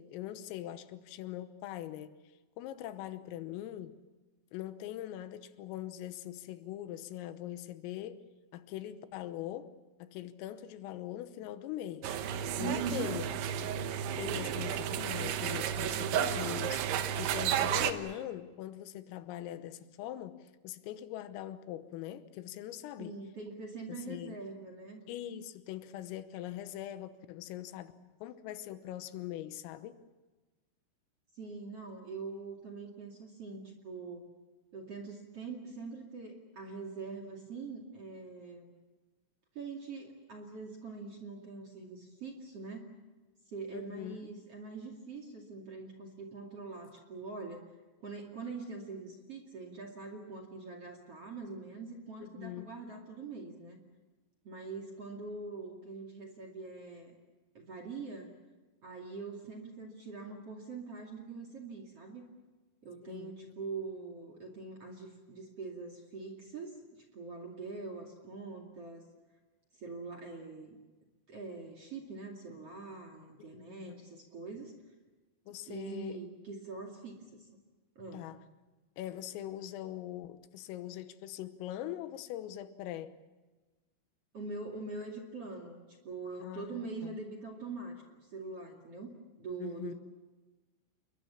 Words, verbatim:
Eu não sei, eu acho que eu puxei o meu pai, né? Como eu trabalho para mim, não tenho nada, tipo, vamos dizer assim, seguro, assim, ah, eu vou receber aquele valor, aquele tanto de valor no final do mês. Sabe? Não, quando você trabalha dessa forma, você tem que guardar um pouco, né? Porque você não sabe. Sim, tem que ter sempre a Você, reserva, né? isso, tem que fazer aquela reserva, porque você não sabe como que vai ser o próximo mês, sabe? Sim, não, eu também penso assim, tipo, eu tento tem- sempre ter a reserva assim, é, porque a gente, às vezes, quando a gente não tem um serviço fixo, né, se, é Uhum, mais, é mais difícil, assim, pra gente conseguir controlar, tipo, olha, quando a, quando a gente tem um serviço fixo, a gente já sabe o quanto que a gente vai gastar, mais ou menos, e quanto que dá pra uhum, guardar todo mês, né? Mas quando o que a gente recebe é varia, aí eu sempre tento tirar uma porcentagem do que eu recebi, sabe? Eu tenho, sim, tipo, eu tenho as dif- despesas fixas, tipo, o aluguel, as contas, celular, é, é, chip, né, do celular, sim. internet, essas coisas, Você, e que são as fixas. Ah. tá, é, você usa o, você usa, tipo assim, plano ou você usa pré? O meu, o meu é de plano, tipo, eu todo Ah, mês já tá. debita automático do celular, entendeu? Do, do Uhum.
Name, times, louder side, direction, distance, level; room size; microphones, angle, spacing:
voice 1, 0.0-2.2 2.6-4.0 4.5-8.2 8.5-12.2 12.6-13.2 13.6-23.2 23.9-24.4 25.1-27.9 28.2-30.0 43.7-44.3 52.2-52.7 63.0-63.4 73.4-74.0 75.5-76.2 78.1-78.4 79.0-83.2 86.4-87.2 89.6-89.9, left 12 dB, 85° left, 3.7 m, -42 dB
sound 1, 12.0-17.9, right 9 dB, 75° right, 3.3 m, -32 dB
voice 2, 12.6-13.1 23.0-25.0 31.4-34.3 34.7-38.7 39.5-42.9 43.5-47.6 48.0-53.8 54.4-57.2 57.5-58.4 58.8-62.3 62.8-69.1 69.7-70.8 71.3-74.7 75.7-77.5 78.0-78.3 84.3-89.9, right 4 dB, 40° right, 2.5 m, -43 dB
29.0 x 22.5 x 7.2 m
omnidirectional pair, 5.8 m